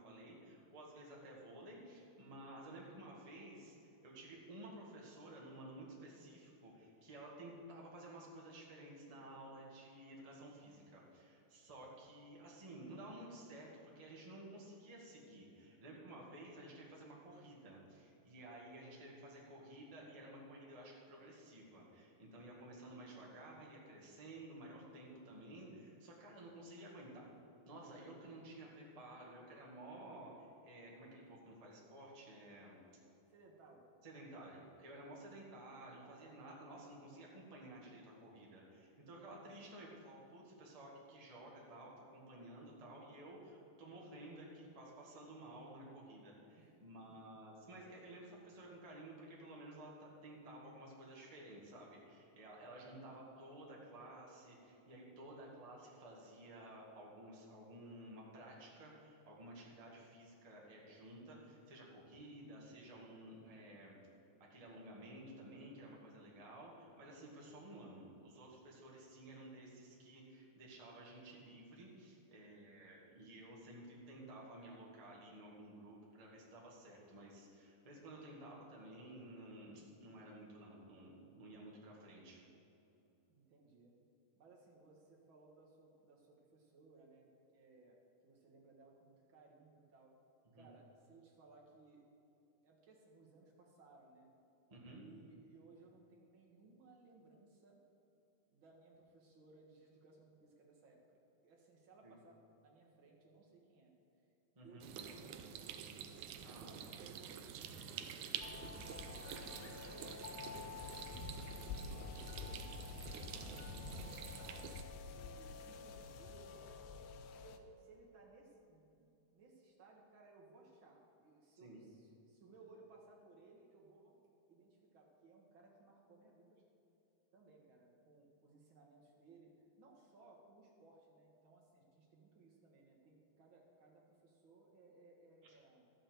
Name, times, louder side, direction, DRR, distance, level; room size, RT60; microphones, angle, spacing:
voice 1, 0.0-13.7 13.9-27.3 27.6-32.8 34.0-63.9 64.5-82.4 90.4-90.7 94.7-95.0 102.0-102.1 104.5-104.9 106.4-106.8 121.6-121.8 135.4-135.5, right 1 dB, 15° right, -4 dB, 1.2 m, -54 dB
voice 2, 33.3-33.9 46.6-46.7 47.0-47.1 83.3-83.9 84.4-90.1 90.5-92.0 92.6-94.3 94.9-97.8 98.5-101.0 101.4-103.9 104.6-106.1 106.4-110.8 111.7-116.6 117.2-124.2 124.5-126.6 127.3-135.9, right 3 dB, 45° right, -2 dB, 1.8 m, -63 dB
sound 1, 104.8-114.8, right 8 dB, 85° right, 1.7 m, -48 dB
sound 2, 108.4-117.6, left 5 dB, 90° left, 2.5 m, -49 dB
13.0 x 6.8 x 7.8 m, 2.9 s
omnidirectional pair, 4.2 m